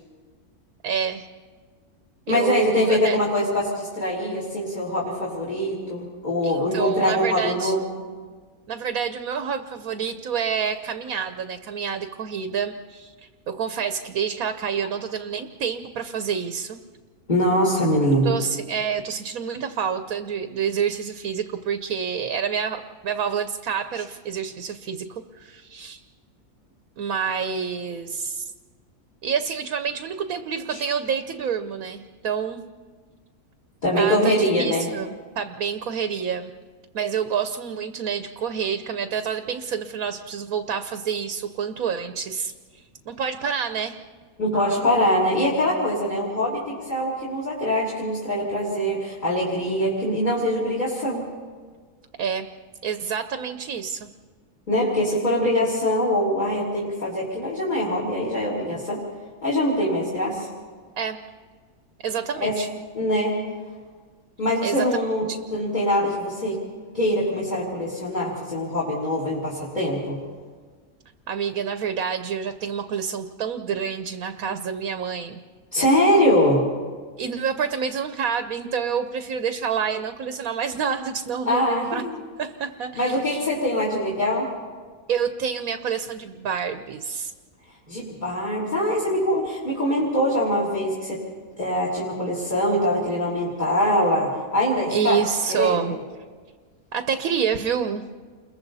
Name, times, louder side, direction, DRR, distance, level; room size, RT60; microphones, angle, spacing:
voice 1, 0.8-1.2 2.3-3.2 6.4-7.7 8.7-13.1 13.5-16.8 18.2-26.0 27.0-28.4 29.2-32.6 34.0-36.5 36.9-42.5 43.1-44.0 52.2-52.5 52.8-54.1 61.0-61.2 62.0-62.7 64.6-65.0 65.3-65.4 71.3-75.4 77.2-82.0 82.4-83.4 85.1-87.3 94.9-95.9 96.9-98.0, right 7 dB, 70° right, 9 dB, 1.3 m, -28 dB
voice 2, 2.3-7.8 17.3-18.4 30.7-30.8 33.8-34.9 44.4-51.2 54.7-59.0 59.4-60.5 62.4-62.6 62.9-63.3 64.4-65.2 65.5-66.6 66.9-70.2 75.7-76.6 81.5-82.1 83.0-84.5 87.9-91.2 91.6-95.2 95.5-96.0, equal, 30° left, -6 dB, 3.7 m, -23 dB
29.5 x 22.0 x 4.1 m, 1.5 s
omnidirectional pair, 1.6 m